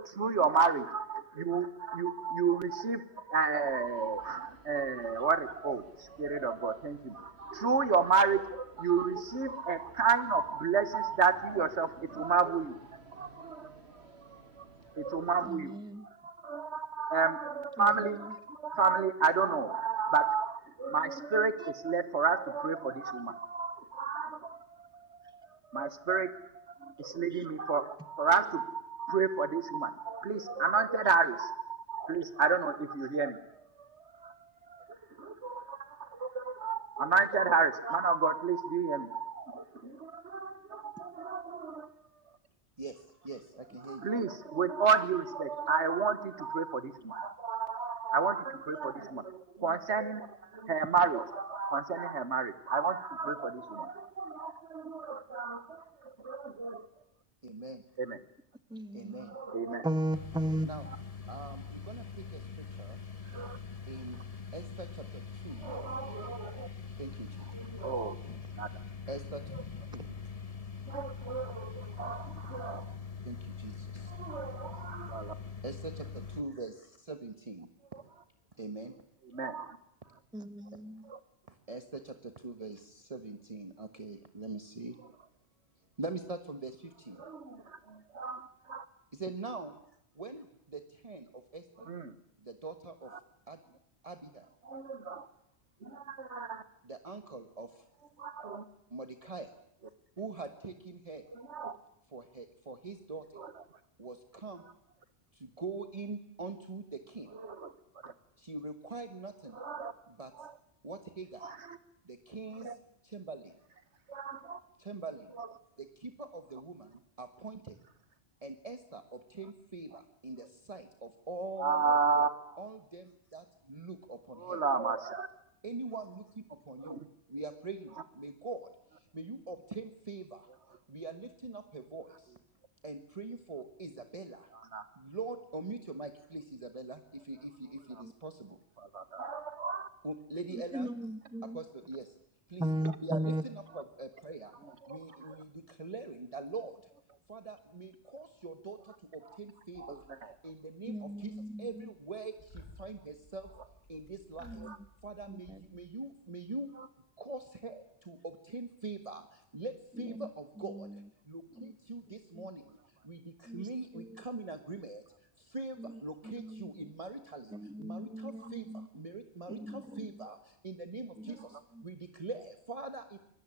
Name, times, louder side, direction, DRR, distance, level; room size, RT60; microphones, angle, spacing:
voice 1, 0.0-14.7 14.9-41.9 43.9-56.9 58.0-58.2 59.3-59.9 63.3-63.6 65.6-66.7 67.5-68.2 68.6-68.7 70.9-72.9 74.1-75.3 79.3-79.8 81.1-81.2 87.2-88.9 91.9-92.2 94.6-95.3 95.8-96.6 98.2-98.7 101.3-101.8 103.4-103.5 107.4-107.7 108.0-108.1 109.6-109.9 110.4-110.5 111.4-111.8 112.6-112.8 114.1-114.6 115.4-115.5 121.6-122.6 124.4-125.3 126.8-127.1 134.7-134.8 138.8-139.9 144.9-145.0 149.8-150.4 154.6-154.8, right 5 dB, 90° right, 13 dB, 1.8 m, -32 dB
sound 1, 3.7-15.5, right 2 dB, 70° right, 3.3 m, -57 dB
voice 2, 15.4-16.1 17.8-18.3 27.3-27.4 58.7-59.3 59.8-60.7 70.0-70.1 80.3-81.1 138.0-138.1 140.5-141.6 142.6-143.5 150.8-151.9 154.4-154.8 155.3-155.6 160.0-160.3 160.6-161.0 161.6-161.7 162.1-162.5 163.5-163.7 163.9-164.2 165.8-166.9 167.5-168.9 169.5-170.2 171.2-171.4 171.7-171.8, right 1 dB, 5° right, 11 dB, 1.1 m, -38 dB
voice 3, 42.8-44.1 57.4-57.8 58.9-59.4 60.6-60.8 61.3-63.0 63.9-64.2 64.5-65.8 67.0-67.4 69.1-69.4 69.9-70.2 73.2-74.1 75.6-77.7 78.5-79.0 81.5-85.0 86.0-87.2 89.1-89.8 90.1-91.9 92.4-93.1 93.5-93.6 94.0-94.5 96.8-97.8 98.9-99.5 100.2-101.2 102.1-103.4 104.0-104.6 105.3-107.3 108.4-109.6 110.1-110.3 110.8-111.5 112.0-112.8 113.0-113.6 114.8-115.4 115.8-117.8 118.4-121.8 122.6-124.6 125.6-127.0 127.3-130.5 130.9-132.4 132.8-134.5 135.0-138.6 140.0-140.9 141.4-142.1 142.5-142.6 143.0-144.6 144.9-146.8 147.3-153.5 153.9-154.6 155.0-156.8 157.2-173.2, right 3 dB, 35° right, 8 dB, 1.4 m, -43 dB
Bathroom Tone Drone, 60.1-76.4, left 5 dB, 35° left, 1.3 m, -43 dB
sound 2, 149.7-150.4 150.8-151.4 151.7-152.0 152.4-155.9, left 1 dB, 65° left, 5.9 m, -56 dB
25.5 x 21.5 x 10.0 m, 0.76 s
omnidirectional pair, 1.1 m